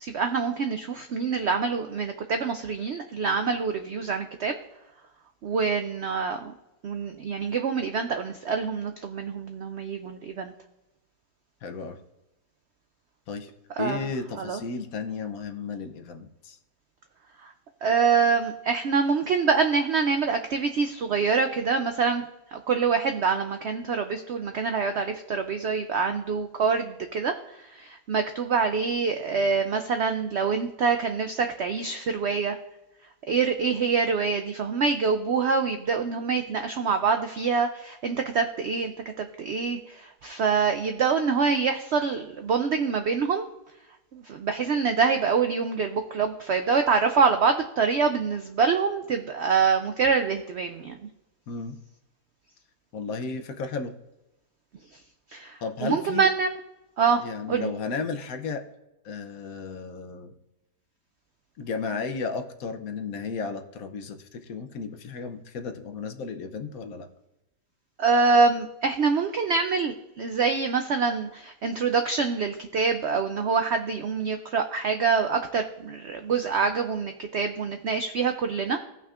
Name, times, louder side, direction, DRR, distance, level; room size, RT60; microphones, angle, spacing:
voice 1, 0.0-4.6 5.4-6.5 6.8-10.5 13.7-14.1 14.4-14.6 17.4-17.5 17.8-22.2 22.5-32.6 33.3-38.9 39.2-43.5 44.1-51.0 55.3-56.6 57.0-57.2 57.5-57.7 68.0-78.8, right 5 dB, 85° right, 7 dB, 0.6 m, -25 dB
voice 2, 11.6-12.0 13.3-13.5 13.8-16.6 51.5-51.8 52.9-53.9 55.6-56.3 57.2-58.6 59.0-60.3 61.6-67.1, left 4 dB, 65° left, 7 dB, 1.1 m, -34 dB
17.0 x 5.8 x 2.4 m, 0.95 s
omnidirectional pair, 1.8 m